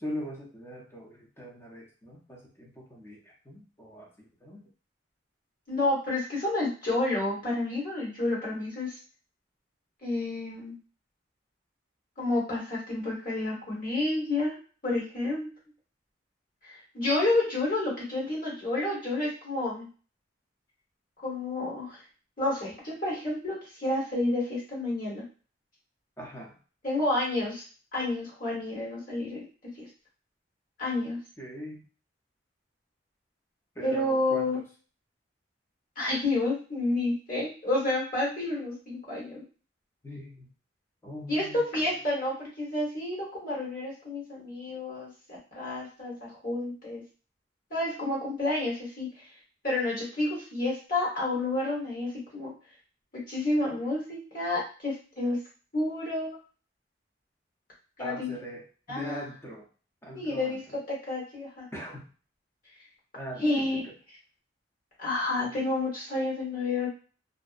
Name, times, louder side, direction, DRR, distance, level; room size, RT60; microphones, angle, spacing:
voice 1, 0.0-4.7 26.2-26.5 31.4-31.8 33.7-34.6 40.0-40.5 41.0-42.0 58.0-59.7 60.0-60.8 61.7-62.1 63.1-63.9 65.4-65.5, equal, 15° left, -2 dB, 0.6 m, -41 dB
voice 2, 5.7-8.9 10.0-10.8 12.2-14.6 14.8-15.5 16.6-19.9 21.2-22.0 22.4-25.2 26.8-27.6 27.9-29.4 29.8-29.9 30.8-31.2 33.8-34.6 36.0-39.4 41.3-47.0 47.7-49.1 49.6-52.5 53.3-55.4 55.7-56.3 58.0-58.3 58.9-59.2 60.1-60.6 60.9-61.7 63.4-63.8 65.0-66.9, left 2 dB, 45° left, -5 dB, 1.2 m, -30 dB
2.6 x 2.0 x 2.4 m, 0.38 s
head